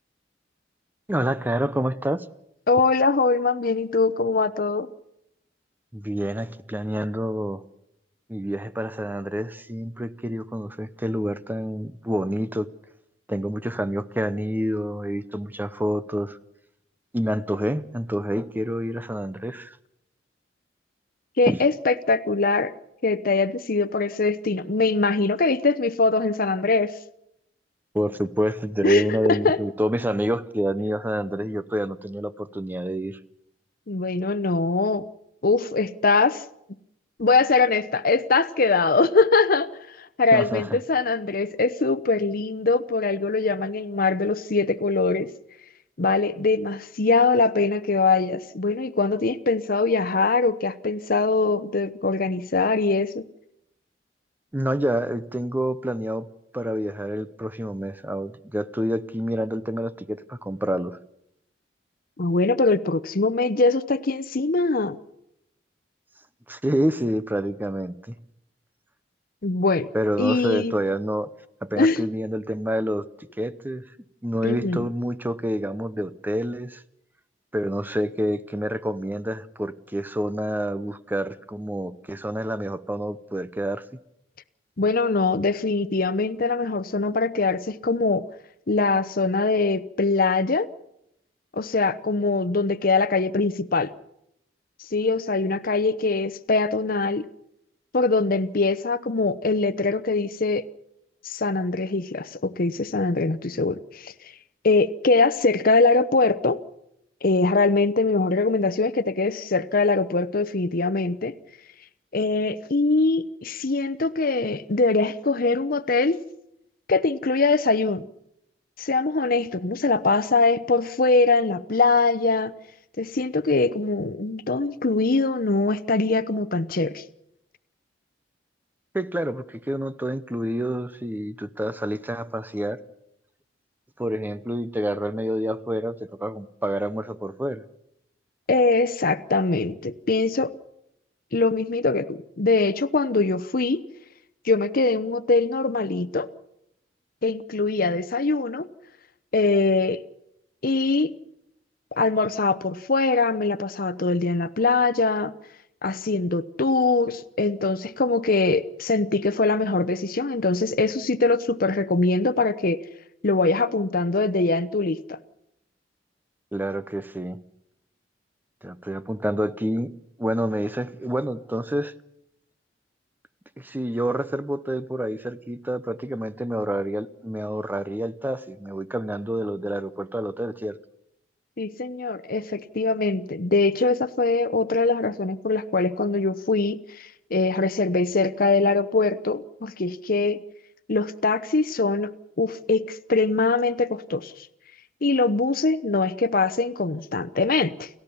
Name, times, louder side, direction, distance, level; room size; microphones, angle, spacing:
voice 1, 1.1-2.3 5.9-7.6 8.3-12.7 13.3-16.4 17.1-19.8 21.5-21.6 27.9-33.2 40.3-40.8 54.5-56.3 56.5-61.0 66.5-68.2 69.9-71.3 71.6-73.9 74.2-76.8 77.5-83.8 128.9-132.8 134.0-137.6 166.5-167.4 168.6-169.9 170.2-171.9 173.6-180.8, equal, 10° right, 0.7 m, -28 dB
voice 2, 2.7-4.9 21.4-22.7 23.0-26.9 28.8-29.6 33.9-35.1 35.4-36.4 37.2-39.7 40.0-45.3 46.0-53.2 62.2-65.0 69.4-69.9 70.2-70.7 71.8-72.0 74.4-74.9 84.8-88.2 88.7-90.7 91.5-93.9 94.9-97.3 97.9-100.6 101.2-104.1 104.6-106.6 107.2-111.3 112.1-116.2 116.9-118.1 118.8-122.5 123.0-127.0 138.5-140.5 141.3-143.8 144.4-146.3 147.2-148.7 149.3-150.0 150.6-151.1 151.9-155.3 155.8-162.8 163.2-165.2 181.6-190.4 190.9-192.1 192.4-194.3 195.0-197.9, left 3 dB, 50° left, 0.8 m, -22 dB
29.5 x 13.5 x 7.1 m
head